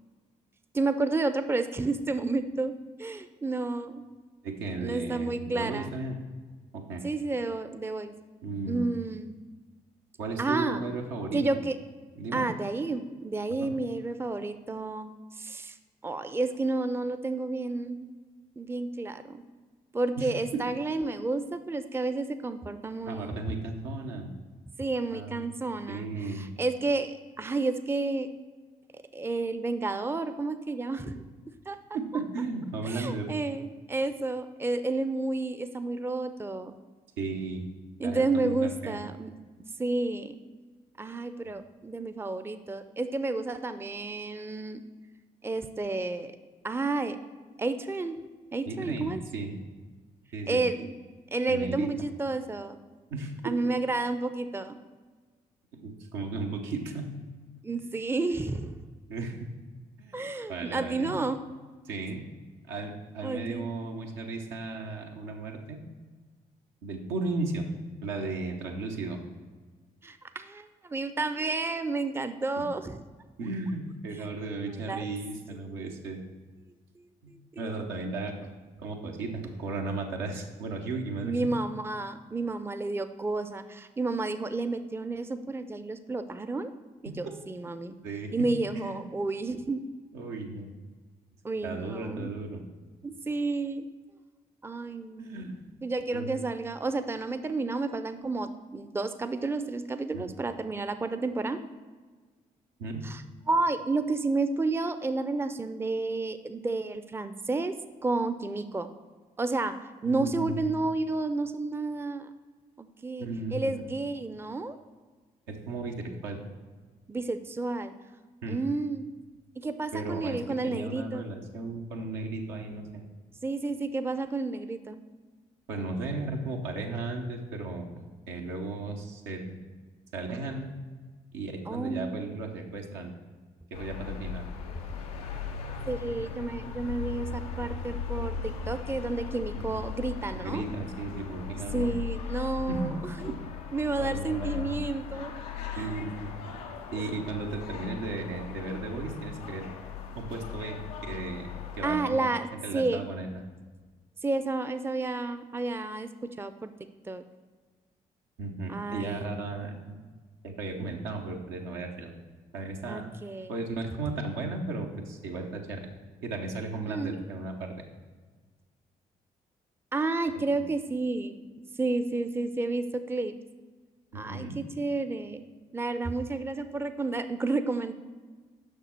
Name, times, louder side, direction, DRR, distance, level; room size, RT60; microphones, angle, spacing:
voice 1, 0.7-2.7 3.0-4.0 4.8-5.9 7.0-8.1 8.7-9.3 10.4-10.8 11.3-11.8 12.3-15.1 15.4-15.7 16.0-18.1 18.6-19.4 19.9-23.5 24.8-26.1 26.3-28.3 29.1-31.2 31.7-31.8 32.8-36.8 38.0-39.3 39.8-40.4 41.0-44.8 45.4-46.3 46.6-47.2 47.6-48.2 48.5-49.2 50.5-50.9 51.3-52.8 53.4-54.8 57.6-58.8 60.1-61.4 63.2-63.7 70.0-73.0 74.5-74.6 74.9-75.0 77.3-77.6 81.2-86.7 87.0-88.0 88.3-89.8 91.4-92.3 93.0-93.8 94.6-95.5 95.8-101.6 103.0-103.2 103.5-107.7 108.0-108.9 109.4-109.7 110.0-112.3 112.8-114.8 117.1-117.9 118.5-119.1 119.6-121.3 123.4-125.0 131.7-132.1 135.9-140.6 141.7-142.9 143.2-143.3 143.7-145.3 145.7-146.0 151.8-153.0 154.2-156.1 156.4-156.7 157.1-157.2 158.7-159.4 162.9-163.5 166.9-167.1 169.9-171.4 171.8-173.3 174.1-175.4 175.7-177.9, right 3 dB, 10° right, 10 dB, 0.5 m, -31 dB
voice 2, 4.4-6.2 6.7-7.1 8.4-8.9 10.2-11.4 12.2-12.4 13.6-13.7 20.2-20.6 23.1-24.3 25.1-25.4 25.9-26.5 31.9-33.3 37.2-37.7 38.0-39.1 48.7-49.5 50.3-50.6 51.5-51.9 53.1-53.3 53.9-54.0 55.7-57.1 59.1-59.5 60.0-61.2 61.8-62.2 62.7-65.8 66.8-67.7 68.0-69.2 72.6-72.7 73.4-76.2 77.2-78.5 78.8-81.5 87.1-87.2 88.0-89.0 90.1-90.7 91.6-92.6 95.2-95.6 96.1-96.3 100.1-100.2 102.8-103.0 110.0-110.7 113.2-113.7 115.5-116.4 118.4-118.6 119.9-123.1 125.7-127.9 128.3-129.6 130.1-130.7 131.3-133.1 133.7-134.5 139.5-139.6 140.3-141.9 142.7-142.9 143.3-143.4 144.0-144.8 145.8-146.3 146.9-149.7 150.2-151.5 151.8-153.4 158.4-160.0 160.4-162.1 162.5-163.1 163.5-165.8 166.2-167.8 170.3-170.6 174.1-174.6, right 3 dB, 75° right, 1 dB, 0.9 m, -35 dB
sound 1, 133.7-152.0, left 6 dB, 85° left, 0.5 m, -38 dB
6.7 x 5.9 x 4.4 m, 1.4 s
hypercardioid pair, 40°, 19 cm